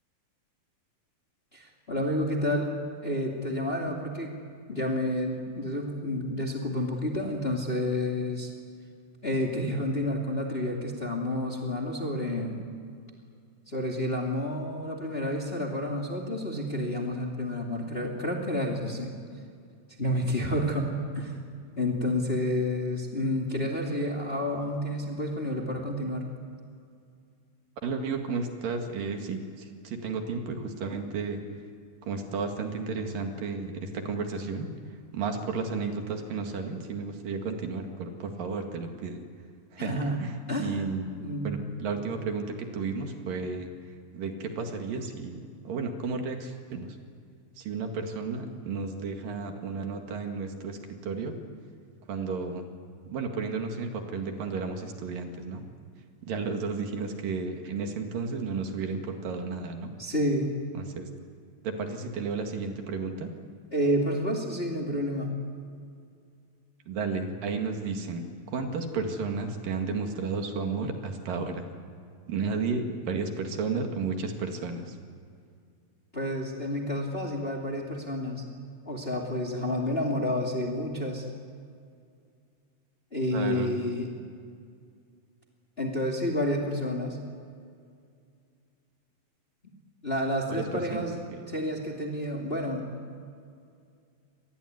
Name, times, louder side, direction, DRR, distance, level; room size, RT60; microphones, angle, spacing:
voice 1, 1.5-2.7 3.0-4.4 4.7-8.5 9.2-12.7 13.7-19.1 20.0-21.3 21.8-26.3 39.8-40.2 40.5-40.9 41.2-41.6 60.0-60.6 63.7-65.3 76.1-78.4 78.9-81.2 83.1-84.1 85.8-87.2 90.0-91.2 91.5-92.8, left 1 dB, 20° left, 0 dB, 2.3 m, -30 dB
voice 2, 27.8-31.4 32.0-34.7 35.1-39.3 39.7-39.9 40.2-40.3 40.6-43.7 44.1-47.0 47.6-51.4 52.1-52.7 53.1-55.6 56.2-59.9 60.8-61.1 61.6-63.3 66.9-71.7 72.3-75.0 83.3-83.7 90.5-91.1 91.3-91.4, right 4 dB, 70° right, 4 dB, 3.7 m, -33 dB
26.5 x 19.5 x 9.5 m, 2.3 s
omnidirectional pair, 4.1 m